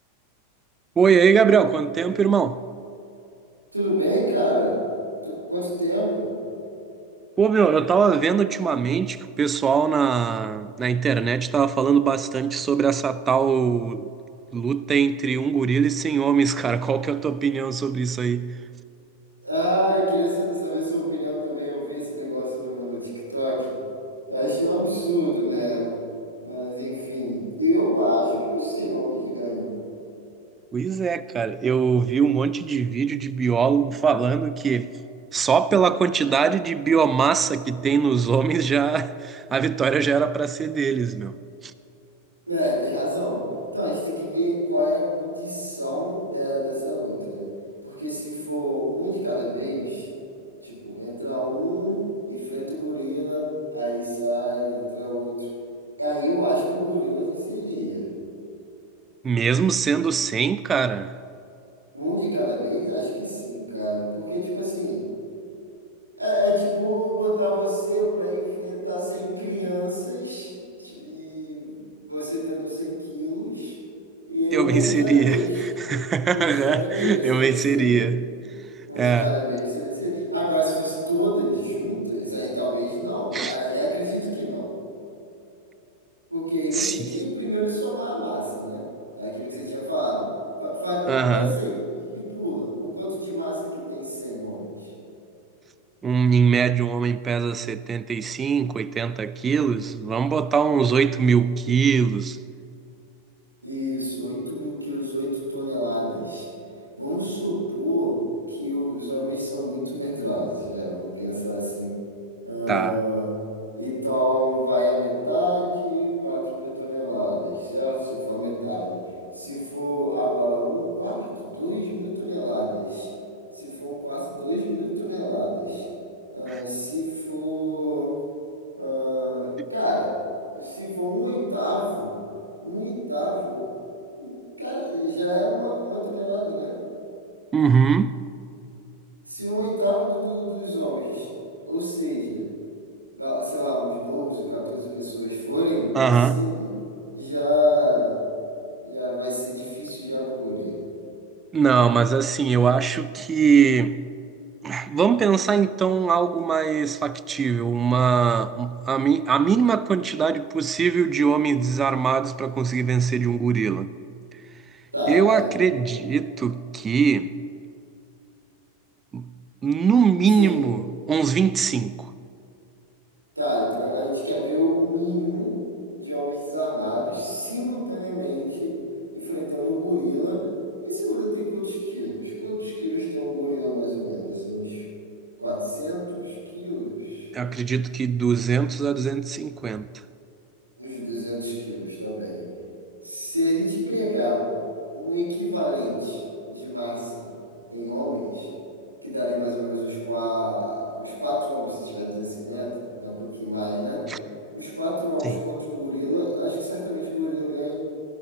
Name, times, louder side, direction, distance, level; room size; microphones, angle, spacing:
voice 1, 1.0-2.6 7.4-14.1 14.5-18.6 30.7-34.9 35.3-41.4 41.6-41.7 59.2-61.1 74.5-78.2 79.0-79.3 83.3-83.6 86.7-87.0 91.1-91.6 96.0-102.4 112.7-113.0 126.5-126.6 137.5-138.2 145.9-146.4 151.5-154.0 154.6-163.9 165.1-167.3 169.1-169.3 169.6-172.1 187.3-189.9 204.1-204.2 205.2-205.4, right 6 dB, 20° right, 0.4 m, -22 dB
voice 2, 3.7-4.8 5.2-6.3 19.4-23.8 24.3-25.9 26.4-29.7 42.5-43.4 43.7-47.5 47.8-50.1 50.6-55.5 56.0-58.1 61.9-65.0 66.2-71.8 72.1-73.8 74.3-75.5 76.2-78.0 78.9-84.7 86.3-88.8 89.1-90.3 90.6-94.9 103.6-106.5 107.0-108.2 108.5-112.0 112.4-113.3 113.8-119.0 119.3-123.1 123.5-125.9 126.3-128.1 128.7-130.2 130.5-132.2 132.6-133.7 134.2-136.8 139.3-142.5 143.1-146.7 147.1-148.2 148.8-150.8 164.9-165.6 170.4-170.6 173.4-175.5 175.9-178.8 179.1-180.5 180.8-184.8 185.4-187.3 190.8-192.4 193.0-194.5 194.9-196.2 196.5-197.3 197.7-198.5 199.0-204.0 204.5-207.7, equal, 85° right, 3.5 m, -27 dB
18.5 x 15.5 x 2.8 m
figure-of-eight pair, 90°, 0 cm